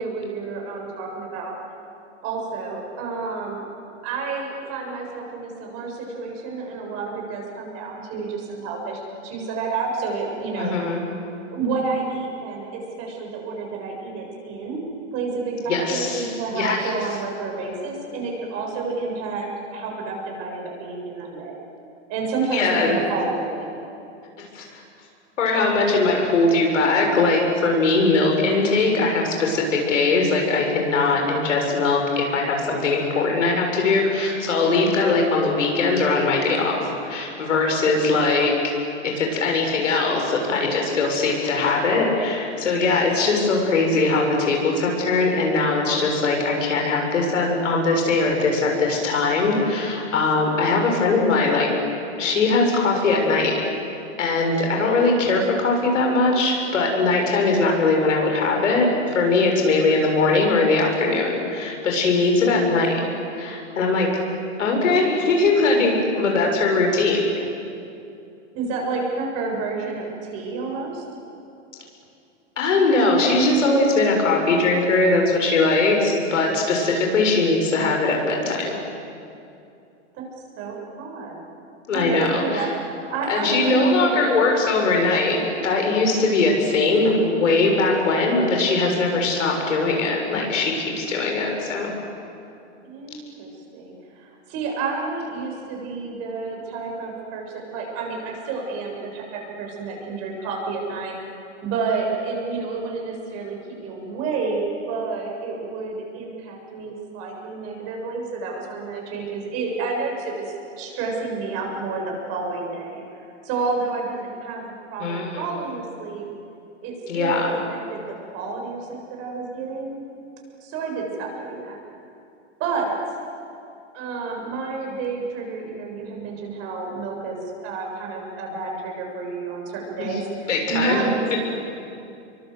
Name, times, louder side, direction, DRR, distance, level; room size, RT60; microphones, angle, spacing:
voice 1, 0.0-1.7 2.2-3.6 4.0-10.8 11.5-14.8 15.1-21.6 22.1-23.7 68.5-71.0 80.1-80.3 80.6-81.4 81.9-84.7 92.8-116.3 116.8-120.0 120.6-121.8 122.6-122.9 123.9-130.2 130.7-131.4, right 4 dB, 40° right, 0 dB, 7.4 m, -30 dB
voice 2, 10.6-11.0 15.7-16.9 22.5-23.0 24.4-24.8 25.4-38.5 39.0-51.7 52.2-53.5 54.2-63.0 63.3-64.1 64.6-67.3 72.6-78.8 81.9-82.7 83.3-91.9 115.0-115.4 117.1-117.5 130.0-130.1 130.5-131.0, left 3 dB, 80° left, 1 dB, 7.0 m, -21 dB
26.5 x 23.5 x 8.1 m, 2.6 s
hypercardioid pair, 125°, 36 cm